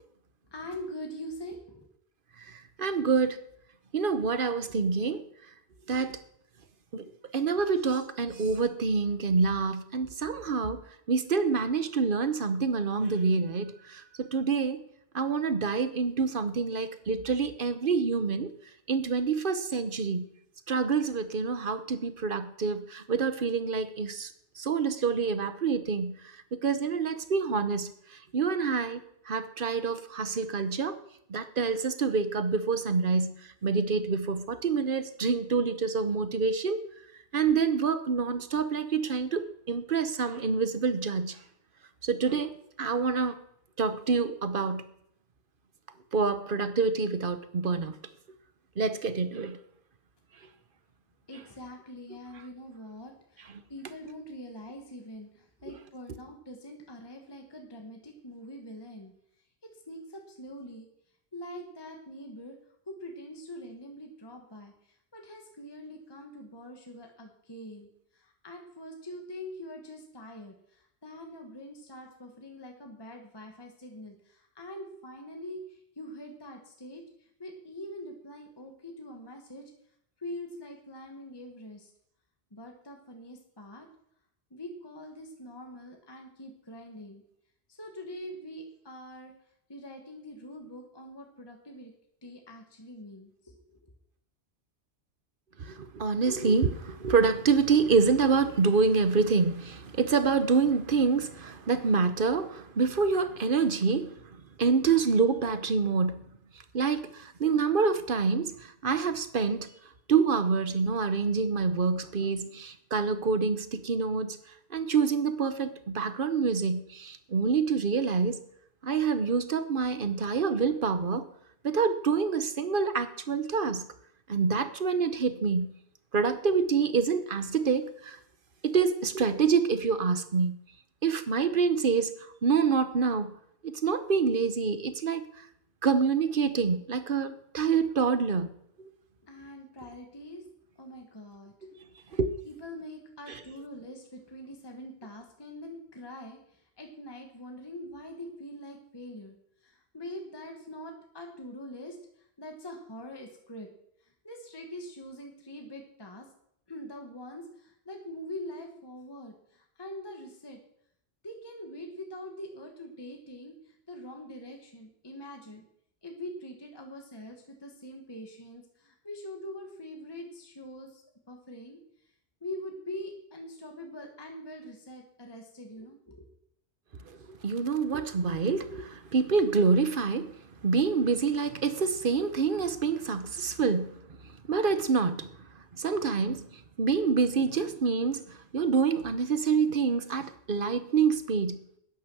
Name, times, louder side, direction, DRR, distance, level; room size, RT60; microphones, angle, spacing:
voice 1, 0.5-1.9 51.3-59.1 59.9-60.9 61.3-62.6 62.9-79.7 80.2-81.9 82.5-83.9 84.5-87.2 87.7-89.3 89.7-91.9 92.2-93.8 139.2-140.4 140.8-141.5 142.0-142.2 142.4-149.4 149.6-153.7 154.0-156.3 156.7-160.6 161.2-165.6 166.0-171.8 172.4-176.3, left 1 dB, 20° left, 3 dB, 1.4 m, -43 dB
voice 2, 2.5-3.4 3.9-5.2 5.9-6.2 6.9-7.1 7.3-10.8 11.1-14.8 15.1-18.5 18.9-20.3 20.7-24.3 24.6-26.2 26.5-27.9 28.3-31.0 31.3-33.3 33.6-36.8 37.3-41.4 42.0-42.5 42.8-43.4 43.8-44.8 46.1-47.9 48.8-49.6 95.6-104.2 104.6-106.2 106.7-109.7 110.1-114.4 114.7-118.4 118.8-121.3 121.6-123.9 124.3-125.7 126.1-128.2 128.6-130.6 131.0-132.1 132.4-133.3 133.6-135.2 135.8-138.5 138.8-138.9 141.6-141.7 142.1-142.4 177.1-180.3 180.6-184.0 184.5-185.3 185.8-186.5 186.8-191.6, right 5 dB, 55° right, 11 dB, 1.1 m, -27 dB
11.5 x 10.0 x 6.1 m, 0.72 s
omnidirectional pair, 1.1 m